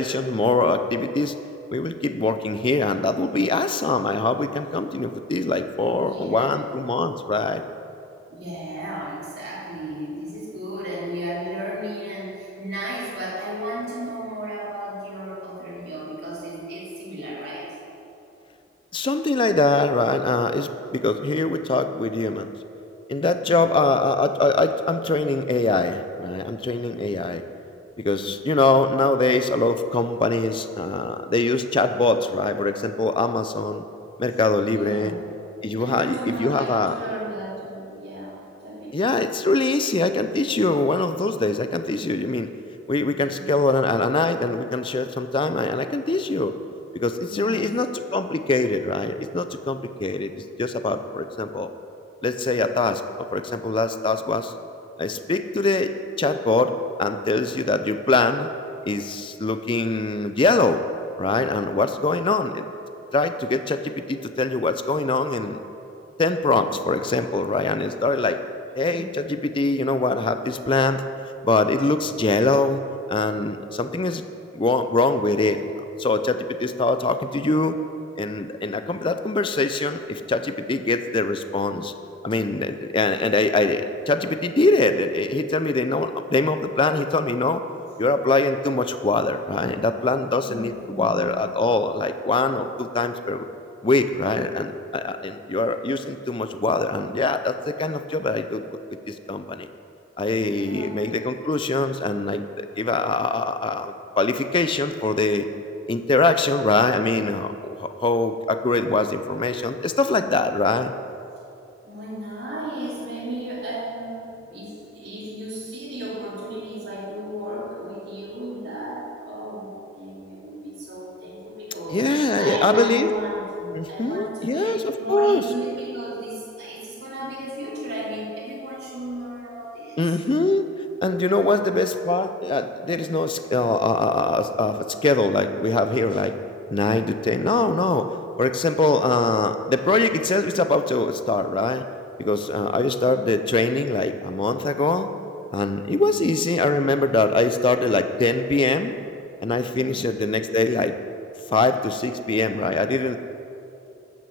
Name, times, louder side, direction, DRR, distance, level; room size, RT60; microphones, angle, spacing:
voice 1, 0.0-1.4 1.7-7.6 18.9-22.5 23.1-27.4 28.0-33.8 34.2-35.1 35.6-36.9 38.9-42.5 42.9-46.5 46.9-50.3 50.6-51.7 52.2-53.0 53.3-54.5 55.0-55.9 56.2-58.5 58.9-60.8 61.2-62.6 63.1-65.6 66.2-68.4 68.8-71.0 71.4-72.8 73.1-74.2 74.5-75.6 76.0-77.8 78.2-81.9 82.2-87.6 88.0-90.7 91.0-93.5 93.8-98.6 99.1-99.7 100.2-105.5 105.9-110.9 121.9-123.1 123.7-125.4 130.0-130.7 131.0-136.3 136.7-138.1 138.4-141.8 142.2-145.1 145.5-148.9 149.4-150.9 151.5-153.2, left 3 dB, 30° left, 11 dB, 0.4 m, -23 dB
voice 2, 5.8-6.8 8.3-17.8 26.8-28.4 34.3-34.4 34.6-35.3 35.8-38.9 43.1-43.6 47.2-47.8 68.9-69.1 90.4-91.4 100.5-101.0 111.8-119.7 120.0-130.2 131.3-131.6 146.0-146.3 149.7-150.1, equal, 60° right, -6 dB, 2.9 m, -34 dB
13.0 x 6.1 x 7.1 m, 2.8 s
head